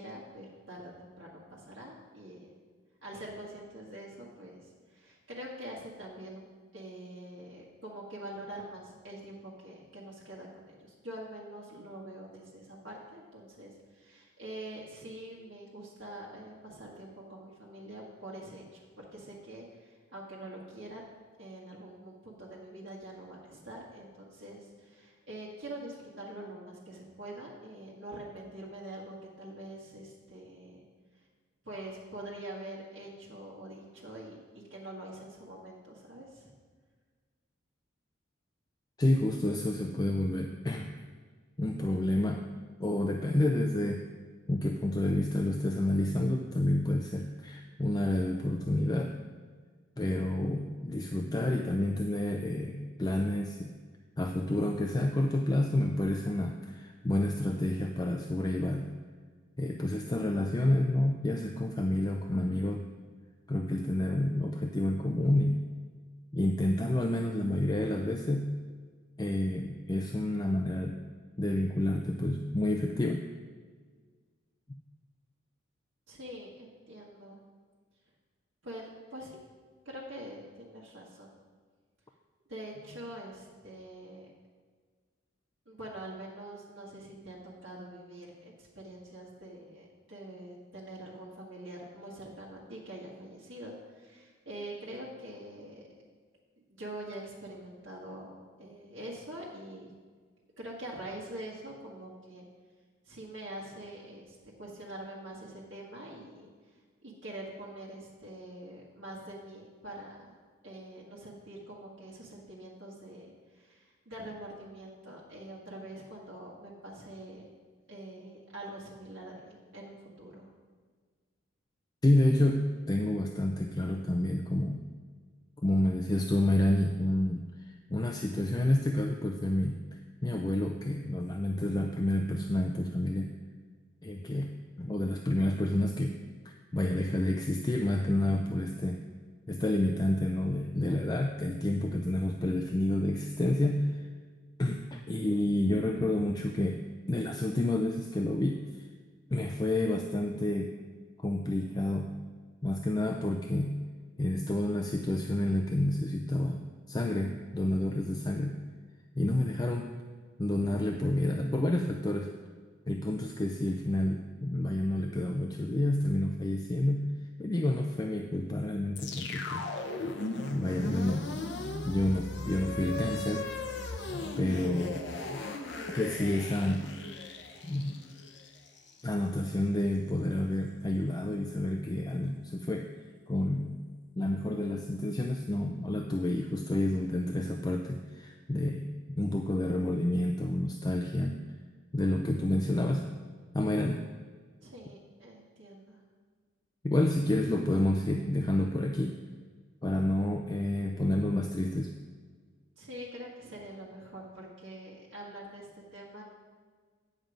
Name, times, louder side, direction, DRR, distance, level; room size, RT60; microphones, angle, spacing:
voice 1, 0.0-2.5 3.0-4.6 4.9-6.5 6.7-21.0 21.4-30.8 31.6-36.5 76.1-77.4 78.6-79.4 79.9-81.3 82.5-84.3 85.7-95.9 96.7-98.3 98.6-99.9 100.6-102.5 103.0-106.5 107.0-110.3 110.6-117.5 117.9-120.5 194.6-196.0 202.8-206.2, right 1 dB, 60° right, -5 dB, 1.8 m, -45 dB
voice 2, 39.0-41.0 41.6-42.5 42.8-44.1 44.5-49.1 50.0-53.7 54.2-58.9 59.6-62.8 63.5-65.7 66.3-68.5 69.2-71.0 71.4-73.3 122.0-124.9 125.6-129.8 130.2-133.3 134.0-136.2 136.4-139.0 139.5-144.1 144.6-146.8 147.1-148.9 149.3-150.7 151.2-152.1 152.6-153.8 154.2-158.6 159.2-159.9 160.4-162.3 162.9-167.1 167.4-169.7 170.0-170.2 170.5-171.3 171.8-173.5 174.4-175.1 175.9-177.0 177.6-178.0 179.0-182.9 183.3-183.8 184.2-191.4 191.9-193.0 193.5-194.0 196.8-199.2 199.8-201.9, left 1 dB, 20° left, 3 dB, 0.4 m, -29 dB
sound 1, 169.0-179.2, left 2 dB, 60° left, 0.8 m, -37 dB
9.2 x 7.4 x 5.0 m, 1.5 s
head